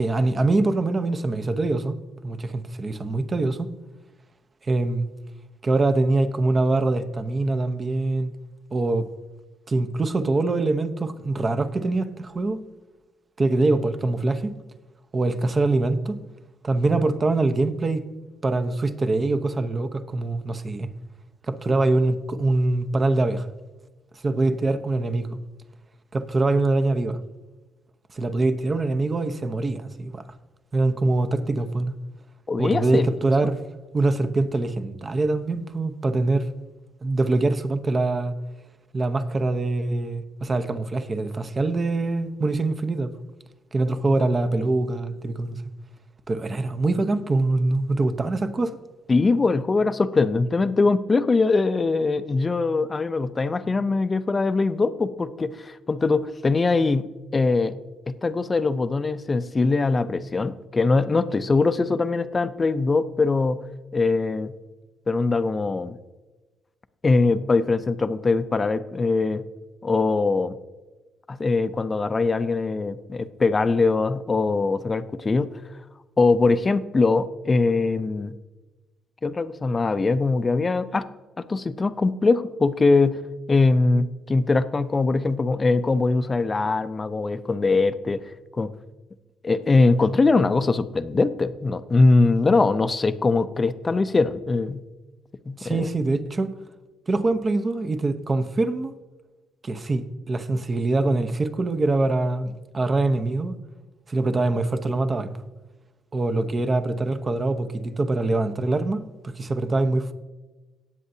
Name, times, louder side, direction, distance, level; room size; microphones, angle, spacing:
voice 1, 0.0-2.0 2.2-3.7 4.6-5.1 5.6-8.3 8.7-9.1 9.7-12.6 13.4-14.6 15.1-16.2 16.6-18.0 18.4-20.9 21.5-23.5 24.2-25.4 26.1-27.2 28.1-30.2 30.7-32.0 32.6-33.6 33.9-36.5 37.0-38.3 38.9-43.1 43.7-45.6 46.3-48.8 95.6-96.5 97.1-98.9 99.6-103.5 104.1-105.3 106.1-110.1, right 2 dB, 35° right, 0.9 m, -24 dB
voice 2, 32.5-33.1 33.4-33.5 49.1-57.1 57.3-57.8 58.1-63.6 63.9-64.5 65.1-66.0 67.0-69.4 69.8-70.5 71.3-75.5 76.2-78.3 79.2-81.1 81.4-83.2 83.5-88.2 88.5-88.7 89.4-94.8 95.5-95.9, left 3 dB, 30° left, 0.6 m, -22 dB
18.0 x 7.7 x 2.8 m
cardioid pair, 90°, 0 cm